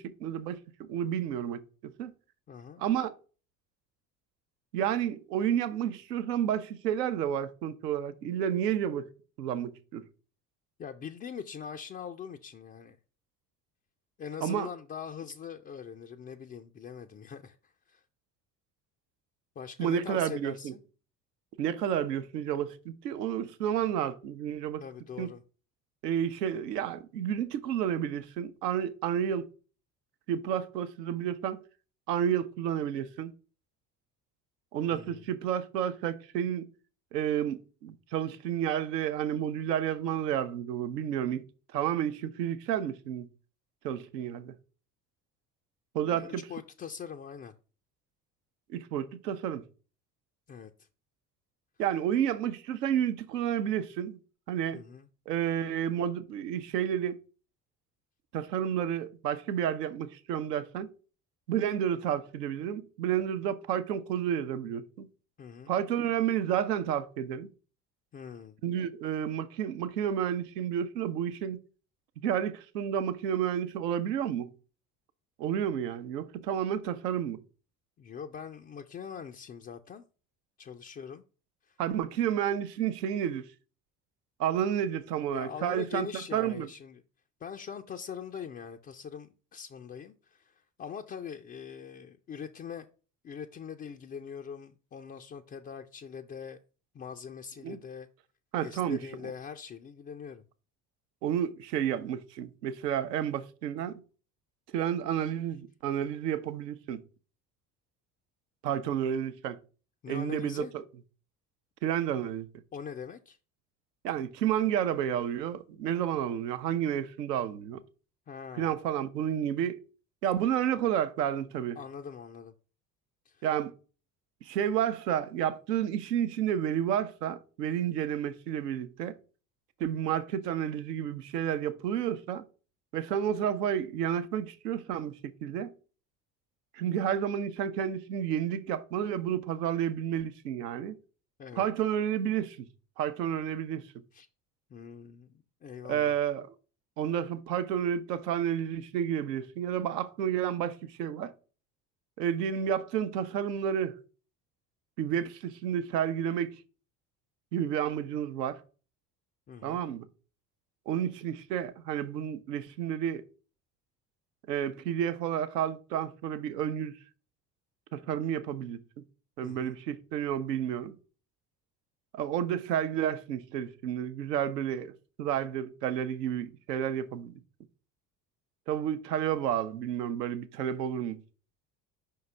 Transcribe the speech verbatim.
çıkmadı, başka bir şey, onu bilmiyorum açıkçası. Hı hı. Ama yani oyun yapmak istiyorsan başka şeyler de var sonuç olarak. İlla niye JavaScript kullanmak istiyorsun? Ya bildiğim için, aşina olduğum için yani. En azından Ama daha hızlı öğrenirim. Ne bileyim, bilemedim yani. Başka ama ne ne kadar tavsiye biliyorsun? edersin? Ne kadar biliyorsun JavaScript'i? Onu sınaman lazım. Çünkü Tabii JavaScript'in doğru. e, şey yani Unity kullanabilirsin. Un- Unreal C plus plus yazabiliyorsan Unreal kullanabilirsin. Ondan sonra Hmm. C plus plus belki senin e, çalıştığın yerde hani modüller yazmana da yardımcı olur. Bilmiyorum. hiç- Tamamen işin fiziksel mi senin çalıştığın yerde? Kod Ya üç altyapısı boyutlu tasarım aynen. üç boyutlu tasarım. Evet. Yani oyun yapmak istiyorsan Unity kullanabilirsin. Hı Hani hı. e, mod, şeyleri, tasarımları başka bir yerde yapmak istiyorum dersen Blender'ı tavsiye edebilirim. Blender'da Python kodu yazabiliyorsun. Hı hı. Python öğrenmeni zaten tavsiye ederim. Hmm. Çünkü e, makine, makine mühendisiyim diyorsun da bu işin ticari kısmında makine mühendisi olabiliyor mu? Oluyor mu yani? Yoksa tamamen tasarım mı? Yo, ben makine mühendisiyim zaten. Çalışıyorum. Hani makine mühendisinin şeyi nedir? Alanı nedir tam Ya olarak? alanı Sadece sen geniş tasarım yani mı? şimdi. Ben şu an tasarımdayım yani. Tasarım kısmındayım. Ama tabii e, üretime üretimle de ilgileniyorum. Ondan sonra tedarikçiyle de, malzemesiyle de, Ha tamam işte testleriyle, o- her şeyle ilgileniyorum. onu şey yapmak için. Mesela en basitinden trend analiz analizi yapabilirsin. Python öğrenirken. Ne Elinde bir analizi? data, trend analizi. O ne demek? Yani kim hangi arabayı alıyor, ne zaman alınıyor, hangi mevsimde alınıyor Ha, filan falan bunun gibi. Ya bunu örnek olarak verdim tabii. anladım anladım. Yani şey varsa, yaptığın işin içinde veri varsa, veri incelemesiyle birlikte işte bir market analizi gibi bir şeyler yapılıyorsa ve sen o tarafa yanaşmak istiyorsan bir şekilde, çünkü her zaman insan kendisini yenilik yapmalı ve bunu pazarlayabilmelisin yani. Evet. Python öğrenebilirsin. Python öğrenebilirsin. Hmm, eyvallah. Ee, ondan sonra Python öğrenip data analizi işine girebilirsin. Ya da bak aklına gelen başka bir şey var. Ee, diyelim yaptığın tasarımları bir web sitesinde sergilemek gibi bir amacınız var. Hı hı. Tamam mı? Onun için işte hani bunun resimleri e, P D F olarak aldıktan sonra bir ön yüz tasarımı yapabilirsin. Hı Tabii böyle hı. bir şey isteniyor mu bilmiyorum. E, Orada sergilersin işte resimleri. Güzel böyle slider, galeri gibi şeyler yapabilirsin. Tabii bu talebe bağlı. Bilmiyorum böyle bir talep olur mu?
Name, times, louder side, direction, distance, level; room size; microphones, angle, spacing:
voice 1, 0.0-2.1 2.8-3.1 4.7-9.1 9.4-10.0 14.4-14.7 19.8-20.7 21.6-24.8 25.2-25.3 26.0-29.5 30.3-31.6 32.1-33.3 34.7-36.7 37.1-41.5 41.7-43.3 43.8-44.5 45.9-46.4 48.7-49.6 51.8-54.2 54.5-54.8 55.3-57.2 58.3-60.9 61.5-65.1 65.7-67.5 68.6-71.6 72.2-74.5 75.4-77.4 81.8-83.4 84.4-86.7 97.6-97.8 98.5-99.0 101.2-104.0 104.7-107.0 108.6-109.6 110.1-110.8 111.8-112.5 114.0-117.8 118.6-119.8 120.2-121.8 123.4-123.7 124.4-129.2 129.8-132.4 132.9-135.7 136.7-141.0 141.6-142.7 143.0-144.0 145.9-146.5 147.0-151.3 152.2-154.0 155.0-156.6 157.5-158.6 159.6-160.1 160.9-163.2 164.5-166.9 167.9-168.8 169.4-171.0 172.1-174.9 175.2-177.3 178.7-181.2, right 9 dB, 80° right, 0.7 m, -31 dB
voice 2, 2.5-2.8 10.8-13.0 14.2-18.0 19.6-20.8 24.8-25.4 34.9-35.2 46.0-47.6 50.5-50.7 54.7-55.1 65.4-65.7 68.1-68.6 78.0-80.1 80.6-81.2 81.7-81.8 85.3-87.0 87.4-92.9 93.2-96.6 96.9-98.1 98.6-100.5 110.0-110.7 112.7-113.4 118.3-118.7 121.8-122.5 123.3-123.5 141.4-141.7 144.1-144.3 144.7-146.2 159.5-159.8 169.4-169.8, left 7 dB, 20° left, 0.3 m, -42 dB
5.4 x 3.8 x 5.3 m
figure-of-eight pair, 55°, 48 cm